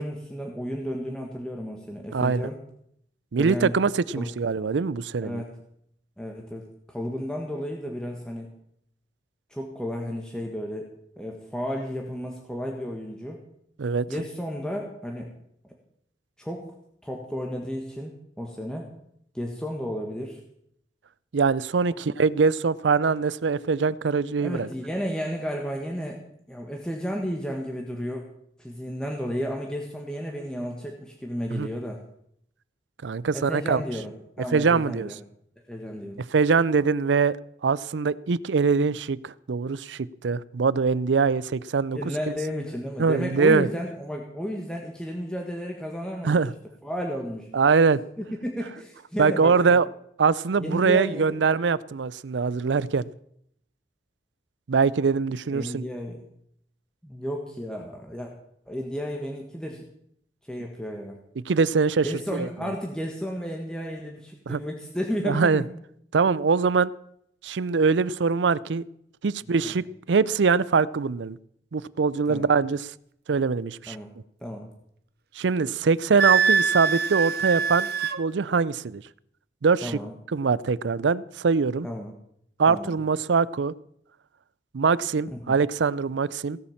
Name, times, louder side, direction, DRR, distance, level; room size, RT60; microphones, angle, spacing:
voice 1, 0.0-2.6 3.3-3.7 4.1-4.3 5.2-5.6 6.2-8.5 9.5-10.9 11.2-13.4 14.1-15.3 16.4-16.7 17.0-18.9 19.3-20.4 24.4-26.2 26.5-28.2 28.6-32.0 33.3-35.1 35.7-36.2 41.9-46.4 46.8-47.5 48.2-49.8 50.6-51.4 55.5-56.3 57.0-58.3 58.7-59.8 60.4-61.2 62.0-65.7 69.4-69.8 72.3-72.5 73.9-74.1 74.4-74.7 79.8-80.1 81.8-82.1 82.7-82.9 85.3-85.6, equal, 5° left, 1 dB, 1.6 m, -33 dB
voice 2, 2.1-2.4 3.3-5.4 13.8-14.1 21.3-24.7 31.5-31.7 33.0-33.8 34.5-35.1 36.2-37.4 37.6-42.0 42.3-42.4 43.0-43.7 46.2-46.5 47.5-48.0 49.2-49.9 50.2-53.0 54.7-55.9 61.5-62.7 64.5-64.6 65.2-65.6 66.1-66.9 67.4-68.8 69.2-71.4 71.7-72.9 73.3-74.0 75.3-77.9 78.2-79.0 79.6-80.0 80.3-81.9 82.6-83.7 84.7-86.6, right 5 dB, 90° right, 20 dB, 0.5 m, -23 dB
Wind instrument woodwind instrument, 76.2-78.2, right 6 dB, 60° right, 0.8 m, -23 dB
16.5 x 8.7 x 7.2 m, 0.72 s
head